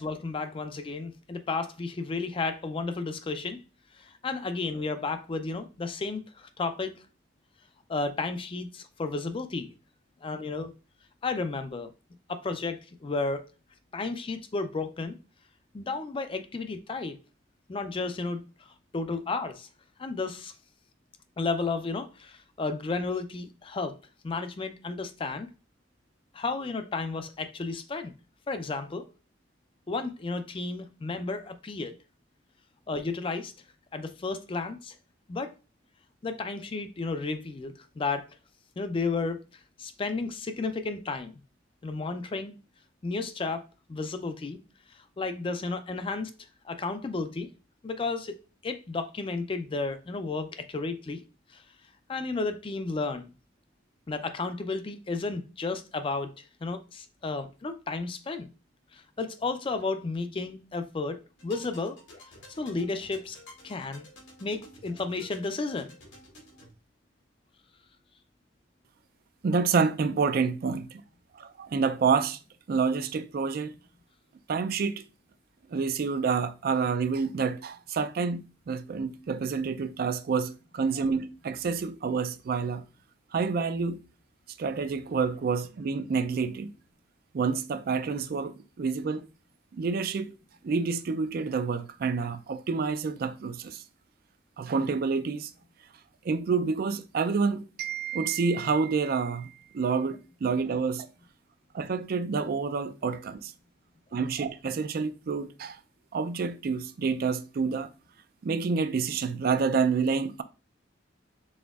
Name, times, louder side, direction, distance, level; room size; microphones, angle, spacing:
voice 1, 0.0-3.6 4.0-7.0 7.9-9.7 10.2-10.7 11.2-11.9 12.3-13.4 13.9-15.2 15.7-17.2 17.7-19.7 20.0-20.5 21.4-24.0 24.2-25.5 26.3-28.1 28.5-29.1 29.9-31.9 32.9-33.5 33.9-35.0 35.3-35.5 36.2-38.3 38.8-39.4 39.8-41.3 41.8-42.5 43.0-44.6 44.9-46.3 46.6-47.5 47.8-48.4 48.6-51.2 51.5-51.6 52.1-53.3 54.1-58.5 58.9-62.0 62.6-63.4 63.6-64.1 64.4-66.0, left 3 dB, 25° left, 0.4 m, -33 dB
sound 1, 61.4-66.7, left 1 dB, 80° left, 1.5 m, -52 dB
voice 2, 69.4-71.0 71.3-72.4 72.7-73.7 74.5-75.0 75.7-82.8 83.3-84.0 84.6-86.7 87.3-89.3 89.7-90.3 90.6-93.8 94.6-95.5 96.2-101.1 101.7-103.5 104.1-105.8 106.1-107.9 108.4-110.4, right 5 dB, 50° right, 0.3 m, -28 dB
4.2 x 3.8 x 2.3 m
head